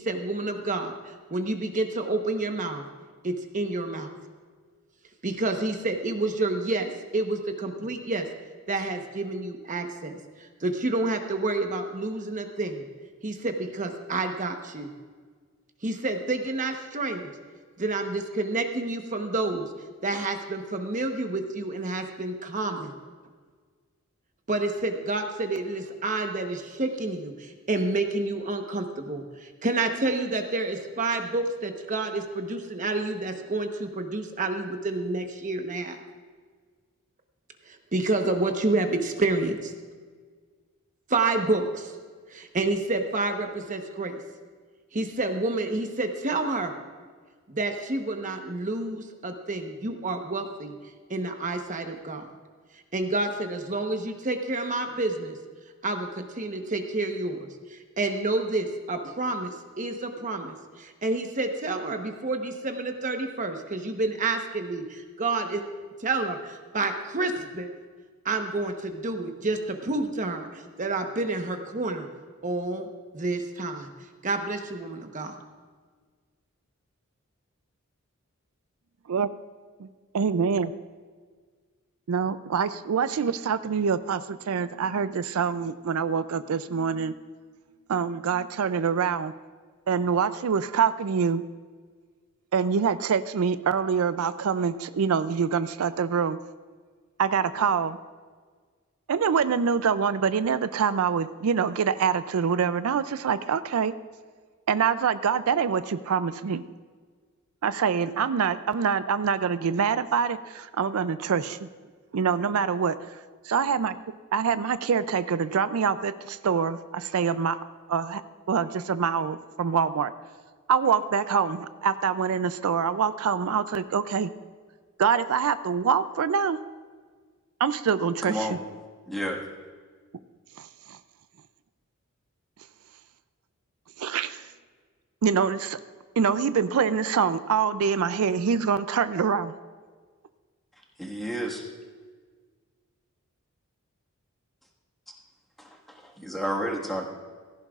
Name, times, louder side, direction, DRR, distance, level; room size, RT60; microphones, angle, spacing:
voice 1, 0.0-2.8 3.2-4.1 5.2-8.3 8.7-12.9 13.2-14.9 15.8-17.3 17.8-19.7 20.0-22.9 24.5-36.0 37.7-39.7 41.1-41.9 42.3-44.2 44.9-46.7 47.5-50.7 51.1-52.3 52.9-55.4 55.8-65.6 66.0-67.7 68.2-72.1 72.4-72.9 73.1-73.9 74.2-75.4, right 2 dB, 35° right, 5 dB, 1.0 m, -29 dB
voice 2, 80.1-80.7 82.1-87.1 87.9-89.3 89.9-91.4 92.5-96.4 97.2-98.0 99.1-103.9 104.7-106.6 107.6-111.7 112.1-113.0 113.5-113.9 114.3-117.6 117.9-118.2 118.5-120.1 120.7-124.3 125.0-126.6 127.6-128.5 130.6-131.0 134.0-134.5 135.2-135.8 136.2-139.5, right 6 dB, 85° right, 13 dB, 0.4 m, -25 dB
voice 3, 128.2-128.6 129.1-129.4 141.0-141.6 145.6-147.1, equal, ahead, -2 dB, 1.6 m, -31 dB
16.5 x 14.5 x 2.4 m, 1.5 s
head